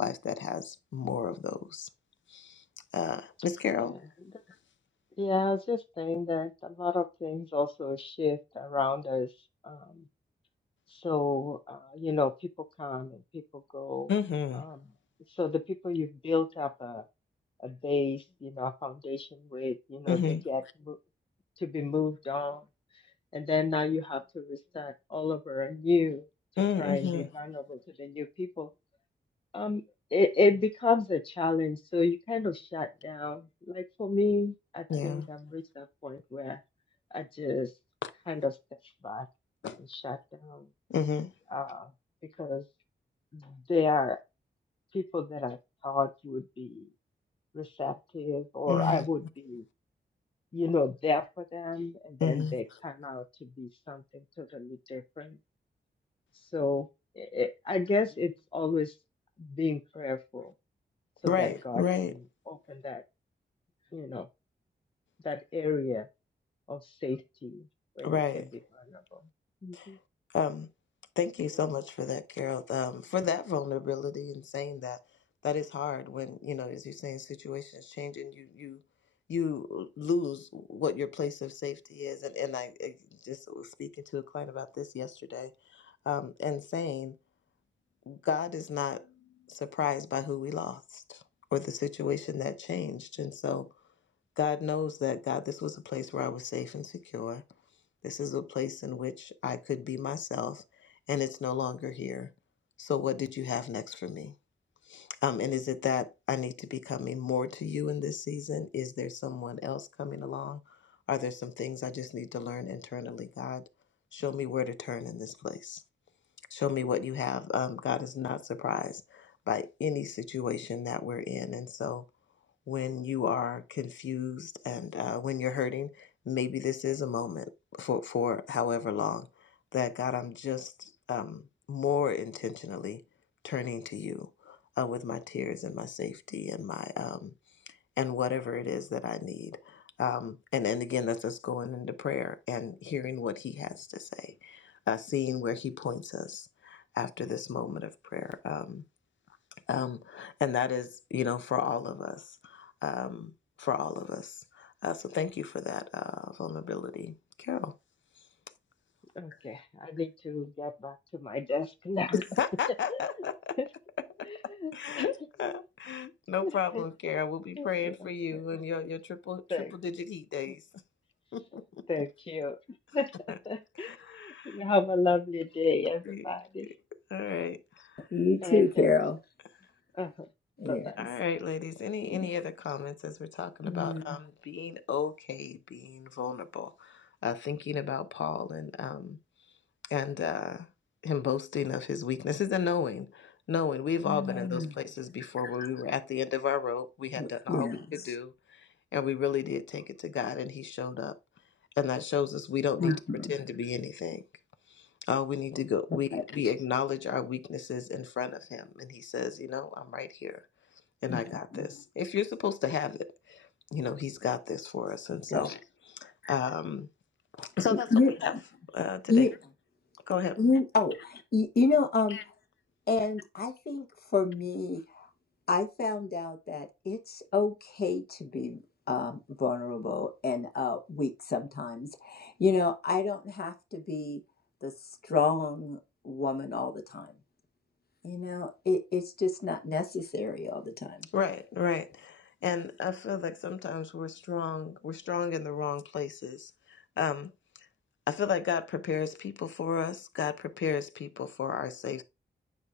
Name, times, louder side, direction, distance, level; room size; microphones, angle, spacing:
voice 1, 0.0-1.9 2.3-2.6 2.9-4.0 14.1-14.6 20.1-20.4 26.6-27.3 34.9-35.3 38.0-38.1 39.6-39.8 40.9-41.3 48.7-49.1 52.2-52.8 60.4-60.5 61.2-62.2 68.0-68.5 69.7-69.9 70.3-70.7 71.2-75.0 75.4-78.8 79.3-83.0 83.2-87.2 88.1-89.1 89.5-91.2 91.5-93.7 94.4-97.4 98.0-100.6 101.1-102.3 102.8-104.3 104.9-110.6 111.1-113.6 114.1-115.8 116.5-122.0 122.7-133.0 133.4-137.3 138.0-148.8 149.7-153.3 153.6-157.7 162.1-163.6 164.0-164.3 164.7-170.6 171.3-171.6 172.9-173.4 173.8-174.6 176.1-176.2 176.6-176.7 177.1-178.1 181.0-189.2 189.9-190.7 191.0-201.2 201.8-203.0 203.3-204.2 204.8-210.4 211.0-215.6 216.0-216.9 217.4-218.4 218.7-219.3 220.1-220.4 222.1-222.2 241.1-247.3 248.1-252.0, left 8 dB, 85° left, 0.6 m, -33 dB
voice 2, 5.2-9.3 9.6-9.9 10.9-12.5 12.8-14.1 14.7-14.8 15.3-17.0 17.6-20.6 20.9-21.0 21.6-22.6 23.3-26.3 26.8-28.7 29.5-29.8 30.1-36.6 37.1-37.7 38.3-38.5 39.0-39.3 39.9-40.2 40.4-40.6 41.5-41.9 42.4-42.6 43.3-43.4 43.7-44.2 44.9-45.6 45.8-46.8 47.5-49.2 49.5-49.6 50.5-53.2 53.6-54.0 54.4-55.3 56.5-56.9 57.2-58.9 59.5-60.5 61.4-61.8 62.5-63.0 63.9-64.3 65.2-66.1 66.7-67.6 68.0-68.1 68.9-69.0 69.6-70.0 159.2-162.2 162.9-163.0 164.3-165.1 166.4-166.8 167.6-167.9 169.5-169.7 171.9-172.6 172.9-173.1 173.5-176.7 178.4-178.8 180.0-180.1 180.7-180.9, left 4 dB, 30° left, 0.4 m, -31 dB
voice 3, 178.1-179.2 180.6-181.1 182.2-182.3 183.6-184.2 194.0-194.7 195.6-195.7 197.2-198.1 202.8-203.3 211.1-211.2 211.5-211.7 215.3-215.5 216.2-216.3 217.4-217.5 217.9-218.1 219.1-219.3 220.4-222.2 222.9-223.9 224.1-225.1 225.5-228.6 228.9-234.2 234.6-234.7 235.0-235.8 236.0-237.1 238.0-241.1, left 4 dB, 55° left, 0.9 m, -29 dB
9.4 x 4.8 x 2.4 m
cardioid pair, 70°, 19 cm